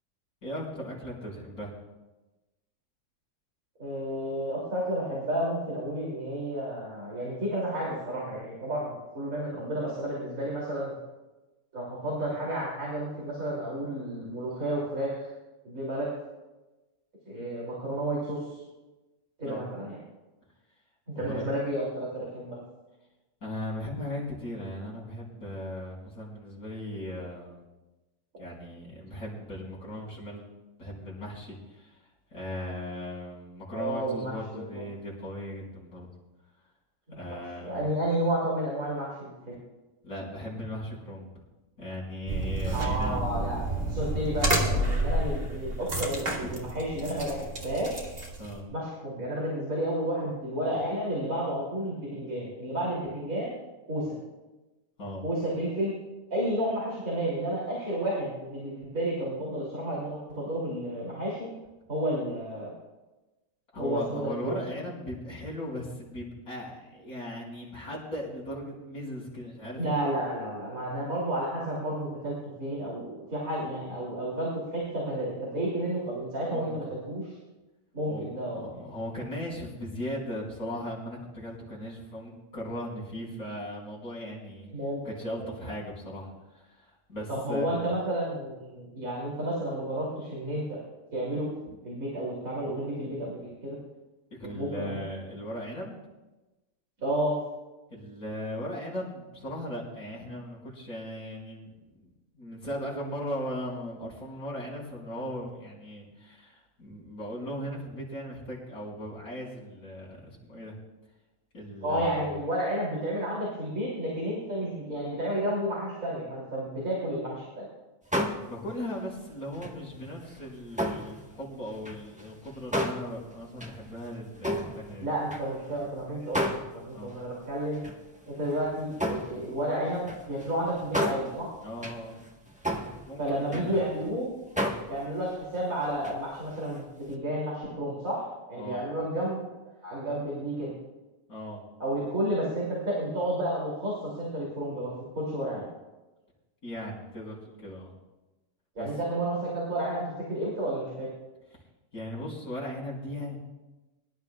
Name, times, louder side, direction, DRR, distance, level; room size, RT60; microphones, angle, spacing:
voice 1, 0.4-1.7 17.3-17.6 19.4-19.7 21.1-21.5 23.4-27.6 28.4-30.5 30.8-36.1 37.1-37.8 40.0-41.3 41.8-43.3 46.4-46.7 47.0-47.4 48.4-48.7 55.0-55.3 63.7-70.0 76.5-76.7 78.1-84.7 85.0-87.8 91.7-91.8 94.3-96.0 97.9-110.8 111.5-112.3 118.5-125.1 126.9-127.1 131.6-132.2 133.1-133.9 138.5-138.9 141.3-141.6 146.6-147.9 148.8-148.9 151.9-153.4, equal, 70° left, -5 dB, 4.7 m, -38 dB
voice 2, 3.8-10.9 11.7-15.2 15.6-16.1 17.3-18.6 19.4-20.0 21.1-22.6 33.7-34.8 37.1-37.2 37.6-39.5 42.7-43.6 43.9-48.1 48.7-53.5 53.9-54.1 55.2-55.9 56.3-61.5 61.9-62.7 63.8-64.6 69.8-77.3 77.9-78.8 84.7-85.0 87.3-90.8 91.1-91.5 91.8-93.8 94.5-95.0 97.0-97.3 111.8-117.7 125.0-127.8 128.3-131.5 133.2-134.3 134.9-139.4 139.8-140.7 141.8-145.6 148.7-151.1, right 1 dB, 65° right, -5 dB, 3.3 m, -31 dB
sound 1, 42.3-48.6, right 1 dB, 40° right, 2.1 m, -30 dB
sound 2, 118.1-119.2 119.5-121.4 121.7-125.9 126.3-127.2 127.7-134.1 134.6-136.2 136.5-136.8 137.1-137.2, equal, 5° right, 1.0 m, -33 dB
23.5 x 11.5 x 2.3 m, 1.1 s
omnidirectional pair, 1.6 m